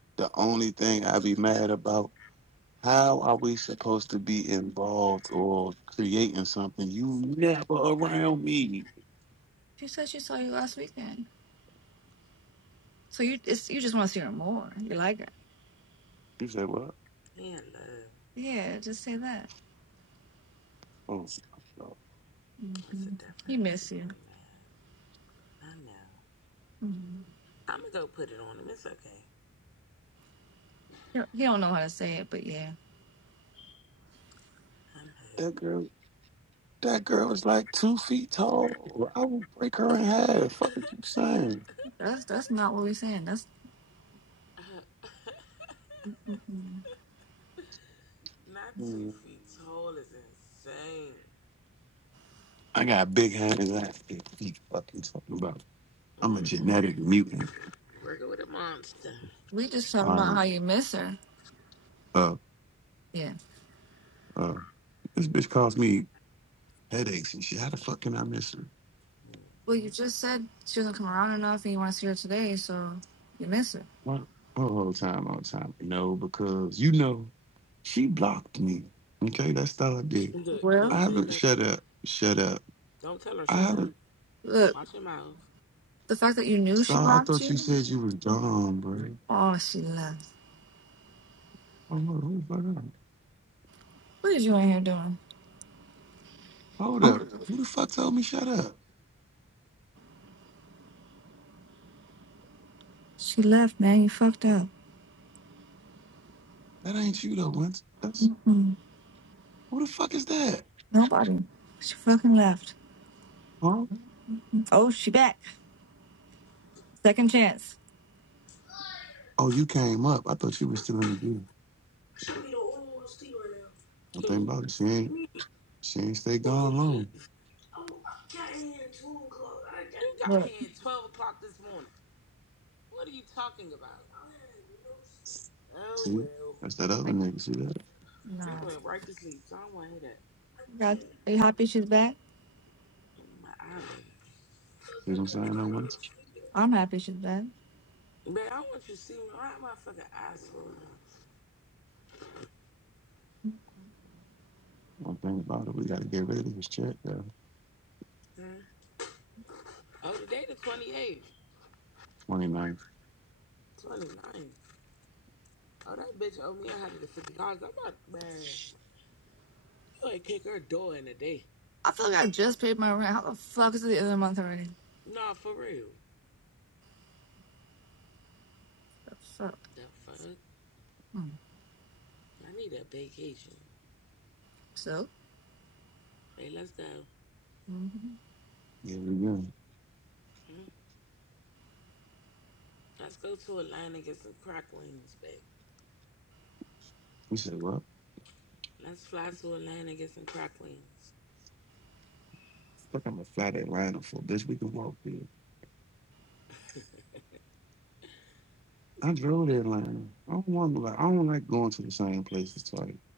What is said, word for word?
The only thing I be mad about, how are we supposed to be involved or creating something? You never around me. She said she saw you last weekend. So you it's, you just want to see her more. You like her. You said what? Yeah, love. Yeah, just say that. Oh, no. Mm-hmm. He miss you. I know. Mm-hmm. I'm gonna go put it on him. It's okay. He don't know how to say it, but yeah. That girl, that girl is like two feet tall. I will break her in half. What are you saying? That's that's not what we're saying. That's. Mm-mm. Not two mm. feet tall is insane. I got big hands. I have eight feet. What you talking about? I'm a genetic mutant. Working with a monster. We just talking um, about how you miss her. Uh. Yeah. Uh. This bitch caused me headaches and shit. How the fuck can I miss her? Well, you just said she doesn't come around enough and you want to see her today, so you miss her. What? All the time, all the time. No, because, you know, she blocked me. Okay, that's all I did. Well, I haven't, shut up, shut up. Don't tell her I haven't. Look, watch your mouth. The fact that you knew so she blocked you? I thought you said you was dumb, bro. Oh, she left. Oh, hold up. What is you in here doing? Hold up. Who the fuck told me shut up? She left, man. You fucked up. That ain't you, though, Winston. That's... Mm-mm. Who the fuck is that? Nobody. She fucking left. Huh? Mm-hmm. Oh, she back. Second chance. Oh, you came up. I thought you were still in the view. She be the only one sleep right now. Don't think about it. She ain't, she ain't stay gone long. Oh, I got in here at two o'clock. I got, got in here at twelve o'clock this morning. What are you talking about? Oh, see? Well. That's that other nigga. See that? No. She went right to sleep, so I don't want to hear that. Are you happy she's back? My eyes. You know what I'm saying? No one. I'm happy she's back. Man, I want you to see me. Why am I fucking asshole? One thing about it, we got to get rid of this check, though. Hmm. Oh, today the twenty-eighth. twenty-ninth. twenty-ninth. Oh, that bitch owed me one hundred fifty dollars. I'm about, man. You ain't kick her door in a day. I feel like I just paid my rent. How the fuck is it the other month already? Nah, for real. The fuck? The fuck? Hmm. I need a vacation. So? Hey, let's go. Mm-hmm. Yeah, we go. Mm-hmm. Let's go to Atlanta and get some crack wings, babe. You said what? Let's fly to Atlanta and get some crack wings. Fuck, I'm gonna fly to Atlanta for this. We can walk there. I drove to Atlanta. I don't want to like. I don't like going to the same places twice.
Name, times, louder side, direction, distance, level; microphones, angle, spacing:
voice 1, 0.2-2.1 2.8-8.9 16.4-16.9 21.1-21.4 21.8-21.9 35.4-35.9 36.8-40.7 41.2-41.6 48.8-49.1 52.7-55.6 56.2-57.5 60.0-60.4 62.1-62.4 64.4-64.6 65.2-66.1 66.9-68.6 74.1-74.3 74.6-77.3 77.8-78.9 79.2-80.3 80.9-82.6 83.5-83.9 86.9-89.2 91.9-92.9 96.8-97.2 97.5-98.7 106.8-108.3 109.7-110.6 113.6-113.9 119.4-121.4 124.1-125.1 125.8-127.0 135.3-135.4 136.0-136.3 136.6-137.8 145.1-145.9 155.0-157.3 162.3-162.8 188.8-189.5 197.3-197.8 202.9-205.3 209.0-213.0, right 3 dB, 30° right, 0.7 m, -28 dB
voice 2, 5.1-5.4 8.0-8.2 14.7-14.8 17.3-18.2 22.7-23.7 24.0-24.7 25.6-26.2 27.7-29.3 30.9-31.3 33.5-33.9 34.9-35.5 38.6-38.7 39.9-40.2 40.6-42.6 42.9-43.1 44.6-46.4 46.8-47.0 47.6-48.0 48.5-51.3 56.2-56.9 57.4-59.4 59.8-59.9 64.2-64.3 64.6-64.7 65.1-65.4 69.2-69.9 80.2-81.4 83.0-83.9 84.7-85.4 116.7-116.9 118.5-119.6 120.5-121.3 122.1-123.8 124.1-125.3 126.4-127.3 127.6-132.0 132.9-135.2 135.7-136.7 138.0-140.2 140.6-141.5 143.2-144.4 144.8-146.5 148.2-151.3 152.1-152.5 158.4-158.7 159.0-161.7 162.0-162.1 162.6-162.9 163.8-164.7 165.8-169.1 170.0-171.5 175.0-176.0 179.6-180.4 182.4-183.6 186.4-187.1 190.5-190.7 193.0-195.4 198.2-198.3 198.8-201.1 202.4-202.6 206.5-207.4 208.0-208.4 212.3-212.5, left 3 dB, 75° left, 4.5 m, -41 dB
voice 3, 9.8-11.3 13.1-15.3 18.4-19.5 22.6-23.2 23.5-24.1 26.8-27.2 31.1-32.8 42.0-43.4 46.3-46.8 48.8-48.9 59.5-61.2 63.1-63.4 69.7-73.0 73.4-73.9 80.6-81.0 84.4-84.7 86.1-87.7 89.3-90.3 94.2-95.2 96.2-96.6 97.0-97.2 100.2-100.3 101.3-101.4 103.2-104.7 105.4-106.0 107.1-107.2 107.5-107.6 108.2-108.8 110.9-111.5 111.8-113.3 114.3-115.6 117.0-117.7 130.3-130.5 137.0-137.1 138.2-138.7 140.7-141.0 141.3-142.1 146.5-147.5 153.4-153.6 168.4-168.7 171.8-174.7 179.4-179.5 181.1-181.4 184.8-185.1 187.7-188.2, right 3 dB, 60° right, 1.1 m, -27 dB
head